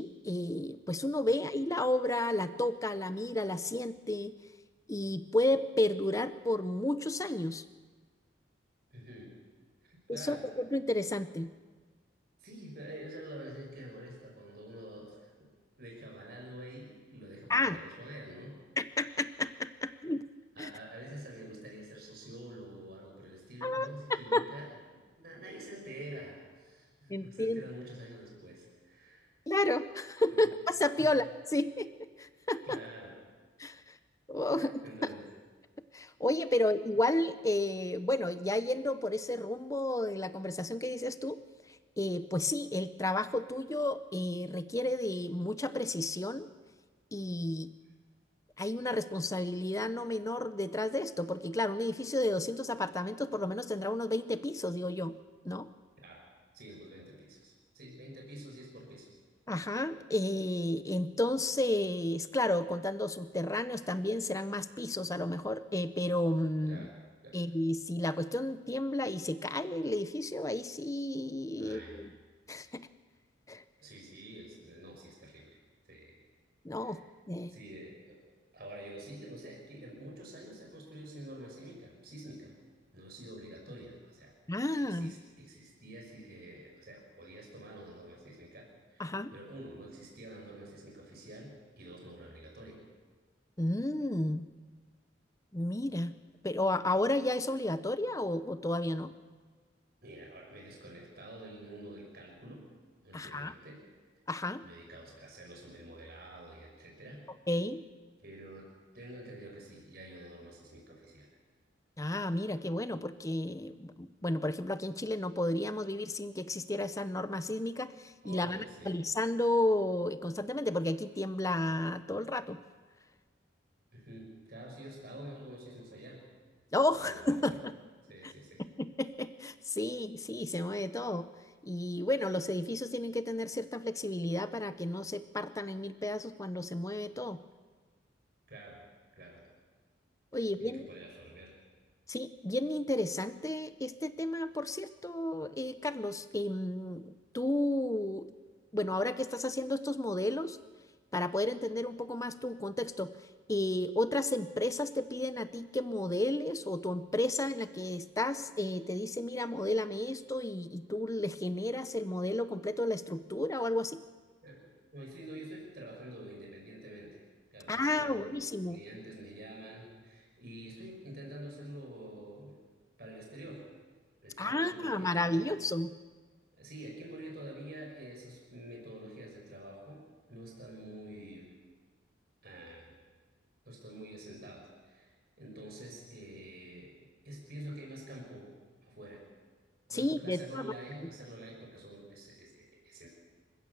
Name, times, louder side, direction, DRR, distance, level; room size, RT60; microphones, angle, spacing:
voice 1, 0.0-4.3 4.9-7.6 10.1-11.5 17.5-17.8 18.8-20.3 20.6-20.7 23.6-24.4 27.1-27.6 29.5-31.2 31.5-32.8 33.6-34.0 34.3-34.7 35.9-41.4 42.0-46.5 47.1-47.7 48.6-55.1 55.4-55.7 59.5-66.9 67.3-72.1 72.5-72.8 73.5-73.6 76.6-77.0 77.3-77.6 84.5-85.1 89.0-89.3 93.6-94.5 95.5-96.1 96.4-99.1 103.1-103.5 104.3-104.6 107.5-107.8 112.0-122.6 126.7-127.5 128.2-128.3 128.8-131.3 131.6-137.4 140.3-140.8 142.1-148.3 148.7-150.6 151.1-153.1 153.5-164.0 167.7-168.8 174.4-175.9 189.9-190.7, left 1 dB, 20° left, 13 dB, 0.8 m, -32 dB
voice 2, 8.9-9.3 9.9-10.5 12.4-15.5 15.8-18.6 20.6-29.3 30.3-30.5 31.0-31.1 32.6-33.2 34.5-35.3 56.0-56.3 56.5-59.1 66.7-66.9 67.2-67.4 71.6-72.0 73.8-75.5 75.9-76.2 76.7-77.1 77.5-78.2 78.5-82.6 82.9-84.3 84.9-92.8 100.0-102.6 103.0-103.8 104.6-107.3 108.2-108.7 108.9-111.3 118.2-118.9 123.9-126.3 127.0-127.6 128.1-128.6 138.5-138.8 139.2-139.4 140.3-141.6 164.4-167.2 167.5-168.3 168.7-172.6 173.0-173.7 174.2-175.5 176.5-180.0 180.3-181.5 182.4-182.9 183.6-186.9 187.2-188.5 188.8-189.2 189.9-193.1, right 1 dB, 55° right, 0 dB, 6.0 m, -48 dB
27.5 x 15.5 x 7.2 m, 1.4 s
head